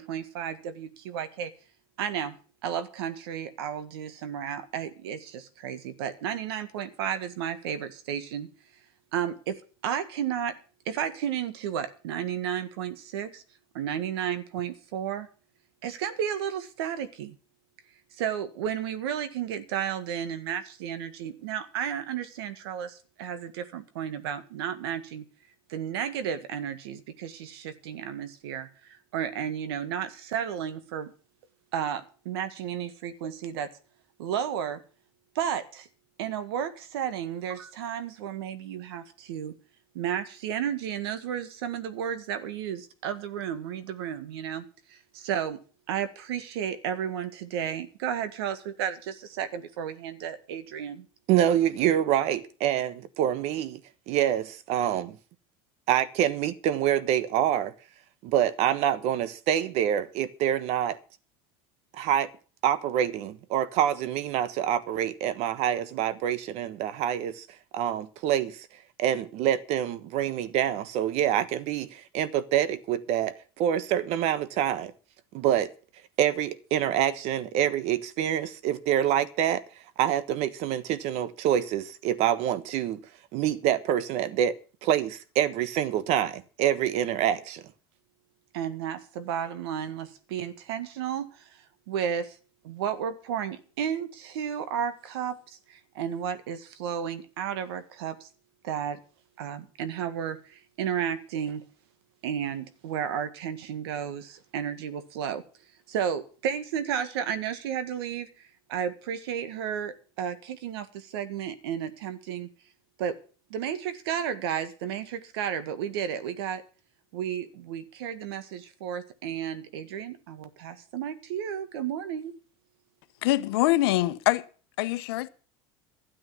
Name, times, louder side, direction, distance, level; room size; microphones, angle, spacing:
voice 1, 0.0-1.5 2.0-2.4 2.6-8.5 9.1-10.5 10.8-13.4 13.7-15.3 15.8-17.3 18.1-25.2 25.7-31.1 31.7-33.7 34.2-34.8 35.3-35.9 36.2-39.5 39.9-45.6 45.9-51.0 88.5-91.4 91.9-92.4 92.6-95.4 95.7-98.3 98.6-99.0 99.4-101.6 102.2-105.4 105.9-112.5 113.0-113.2 113.5-116.6 117.1-122.3, right 9 dB, 85° right, 1.7 m, -33 dB
voice 2, 51.3-53.8 54.1-55.2 55.9-57.7 58.2-61.0 61.9-62.3 62.6-67.5 67.7-68.6 69.0-74.9 75.3-75.7 76.2-79.6 80.0-83.0 83.3-84.6 84.8-87.6, right 11 dB, 55° right, 1.2 m, -26 dB
voice 3, 123.2-124.4 124.8-125.3, left 17 dB, 85° left, 1.0 m, -24 dB
13.0 x 8.6 x 7.0 m
supercardioid pair, 125°, 13 cm